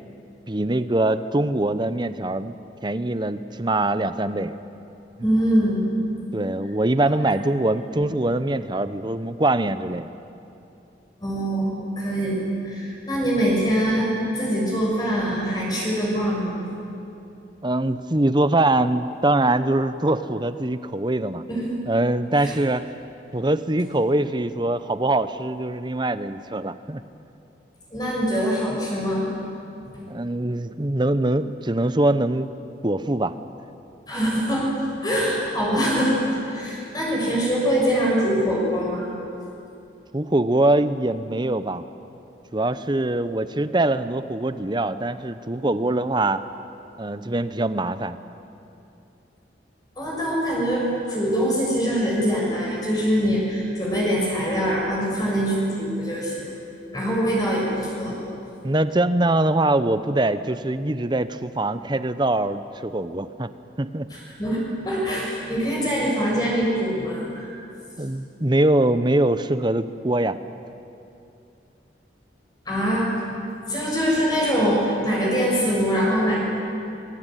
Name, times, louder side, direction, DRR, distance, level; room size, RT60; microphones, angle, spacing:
voice 1, 0.5-2.5 2.8-4.5 6.3-10.1 17.6-21.4 21.9-22.9 23.3-27.0 30.1-32.5 32.8-33.3 40.1-41.8 42.5-46.4 47.0-48.2 58.6-63.5 63.8-64.1 68.0-70.4, right 1 dB, 25° right, 12 dB, 0.9 m, -23 dB
voice 2, 5.2-5.9 7.9-8.0 11.2-12.4 12.6-16.6 21.5-21.7 22.3-22.5 27.9-29.3 34.1-34.7 35.0-36.2 36.5-39.1 50.0-56.5 56.9-58.2 64.1-67.5 72.7-73.1 73.7-76.4, equal, 20° left, -4 dB, 6.8 m, -23 dB
27.0 x 22.5 x 9.3 m, 2.7 s
head